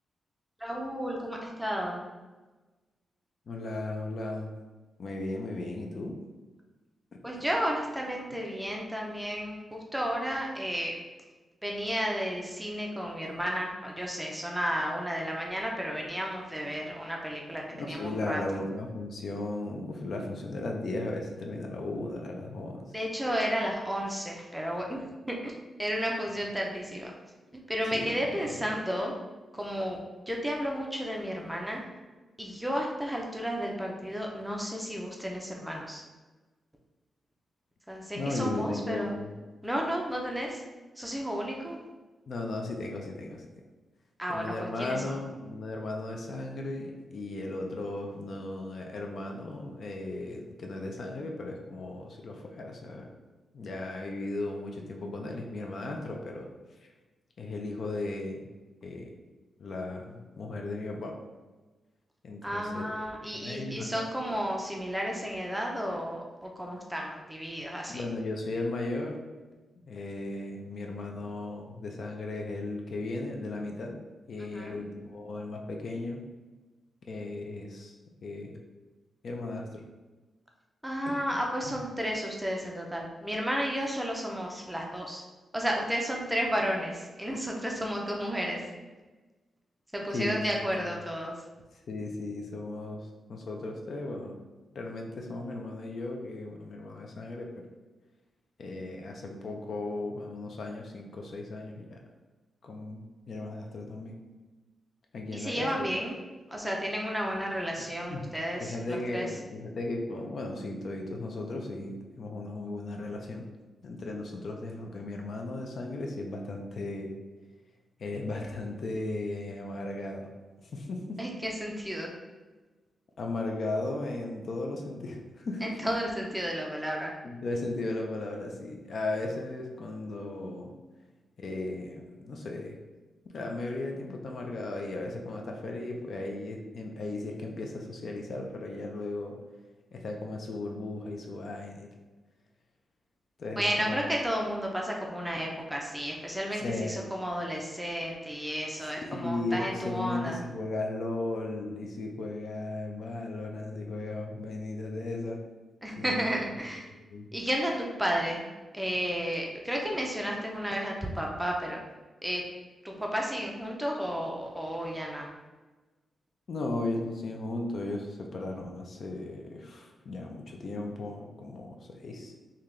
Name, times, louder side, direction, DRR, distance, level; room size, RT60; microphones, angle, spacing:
voice 1, 0.6-2.0 7.2-10.9 11.6-18.4 22.9-27.1 27.7-29.1 29.5-30.0 30.3-31.8 32.4-36.0 37.9-39.2 39.6-40.6 41.0-41.8 44.2-45.2 62.4-68.0 74.4-74.8 80.8-85.2 85.5-88.6 89.9-91.3 105.3-106.2 106.5-109.3 121.2-122.1 125.6-127.1 143.6-150.4 155.8-156.9 157.3-158.5 158.7-161.8 162.2-162.4 162.8-165.3, equal, 5° right, -1 dB, 0.5 m, -32 dB
voice 2, 3.5-4.5 5.0-6.2 7.1-7.2 17.7-22.9 27.9-28.6 38.2-39.3 42.3-43.5 44.3-53.1 53.5-56.5 57.4-58.5 58.8-59.1 59.6-61.2 62.2-62.9 63.3-64.1 67.9-69.2 69.9-74.0 74.3-76.2 77.0-77.9 78.2-78.6 79.2-79.8 81.1-81.2 81.7-81.8 90.1-90.4 90.8-90.9 91.9-94.4 94.8-97.6 98.6-102.0 102.6-104.2 105.1-105.9 108.1-108.2 108.6-113.5 113.8-117.1 118.0-120.3 120.7-121.2 123.2-125.6 127.2-130.7 131.4-132.8 133.2-139.4 139.9-141.9 143.4-144.1 146.6-147.0 149.0-155.4 156.0-156.2 156.9-157.3 166.5-171.8 172.0-172.3, left 2 dB, 50° left, 1 dB, 0.4 m, -36 dB
3.7 x 2.8 x 3.2 m, 1.2 s
wide cardioid pair, 170°, 0 cm